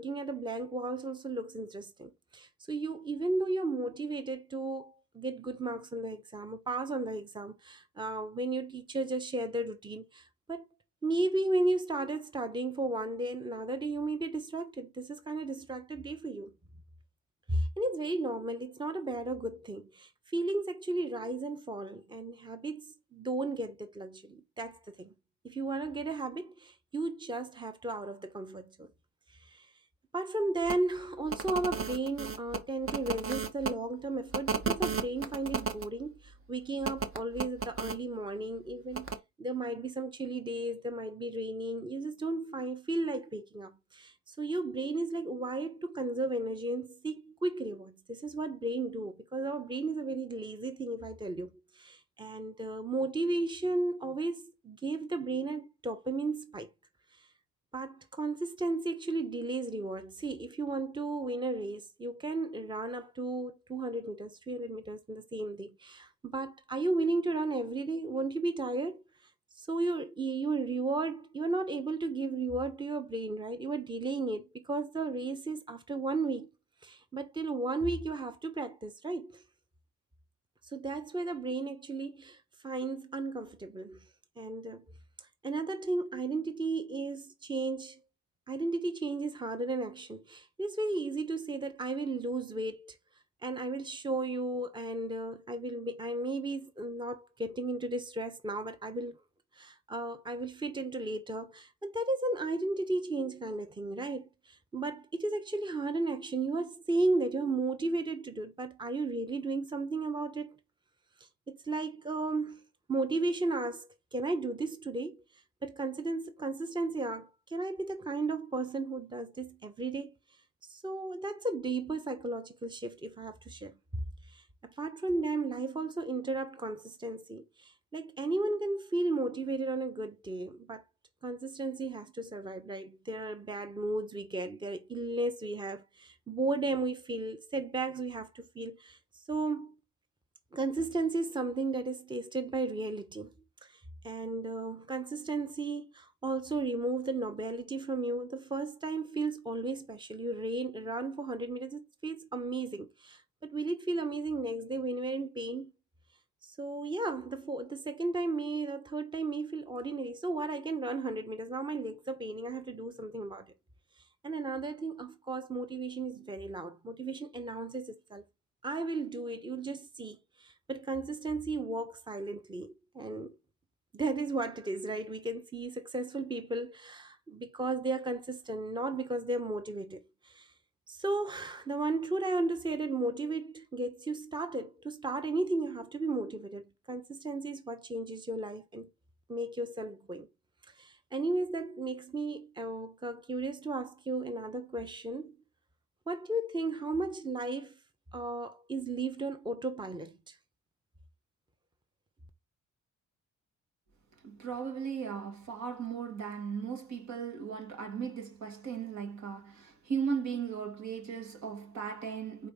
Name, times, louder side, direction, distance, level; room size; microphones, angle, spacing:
voice 1, 0.0-10.7 11.0-16.5 17.5-25.1 25.4-28.9 29.3-29.7 30.1-39.1 39.4-56.7 57.2-57.3 57.7-69.0 69.6-76.5 76.8-79.4 80.7-84.0 84.4-84.8 85.2-88.0 88.5-93.0 93.4-99.2 99.5-110.6 111.5-112.6 112.9-115.2 115.6-120.1 120.7-123.7 124.3-130.8 131.2-139.8 140.5-143.3 143.6-155.7 156.4-163.5 164.2-168.3 168.6-173.3 173.9-180.5 180.9-188.9 189.3-190.3 190.7-195.4 196.1-197.8 198.1-200.4, right 2 dB, 15° right, 1.0 m, -34 dB
sound 1, 30.7-30.8 31.3-33.7 34.3-35.9 36.8-38.0 38.9-39.2, right 6 dB, 45° right, 1.2 m, -33 dB
voice 2, 204.2-212.5, right 6 dB, 70° right, 2.0 m, -37 dB
4.3 x 4.2 x 5.4 m
cardioid pair, 90°, 30 cm